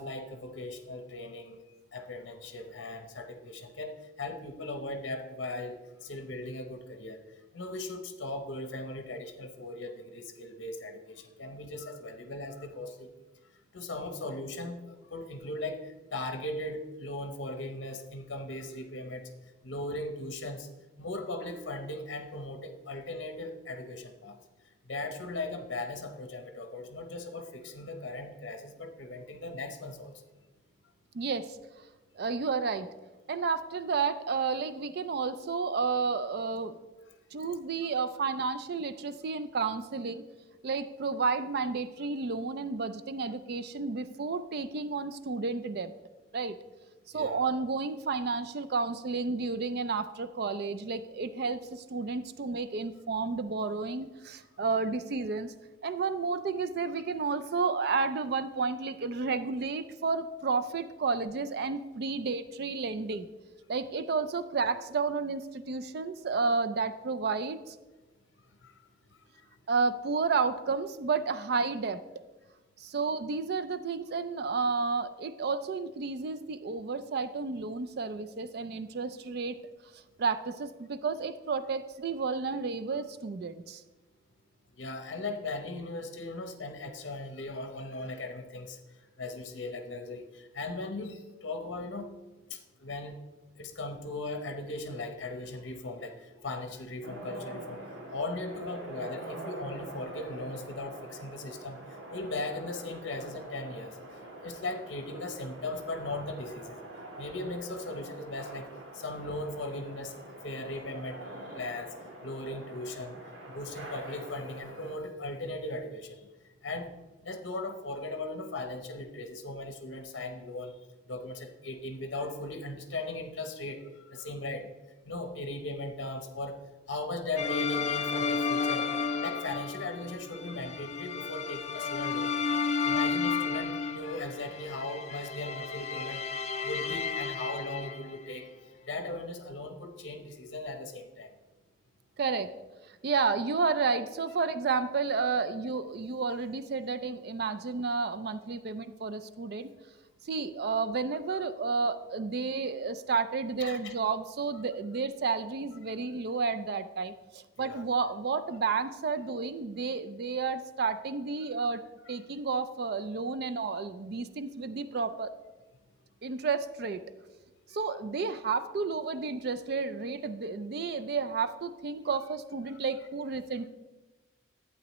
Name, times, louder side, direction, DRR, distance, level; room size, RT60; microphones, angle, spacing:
voice 1, 0.0-1.6 1.9-7.2 7.5-13.1 13.7-19.3 19.6-20.7 21.0-24.4 24.9-30.1 47.1-47.4 68.6-68.8 84.8-88.8 89.2-92.1 92.5-93.2 93.6-97.8 98.1-101.8 102.1-104.0 104.4-106.8 107.2-112.0 112.2-113.2 113.5-116.3 116.6-116.9 117.2-120.8 121.1-124.7 125.0-126.6 126.9-128.9 129.2-132.4 132.8-136.3 136.6-138.5 138.9-141.3 153.6-153.9 157.6-157.8 161.4-161.5 162.1-162.2 172.7-172.8, left 2 dB, 65° left, 6 dB, 0.8 m, -38 dB
voice 2, 31.1-31.6 32.2-32.9 33.3-36.8 37.3-40.3 40.6-45.9 46.3-46.6 47.1-55.5 55.8-63.3 63.7-67.8 69.7-72.2 72.8-79.6 80.2-83.8 142.2-142.5 143.0-149.7 150.2-161.8 162.1-165.3 166.2-167.0 167.7-173.7, right 4 dB, 55° right, 12 dB, 0.4 m, -31 dB
sound 1, 97.0-115.0, right 1 dB, 75° right, 1.6 m, -45 dB
sound 2, 127.4-138.3, left 5 dB, 35° left, 0.4 m, -32 dB
11.5 x 8.3 x 3.0 m, 1.2 s
head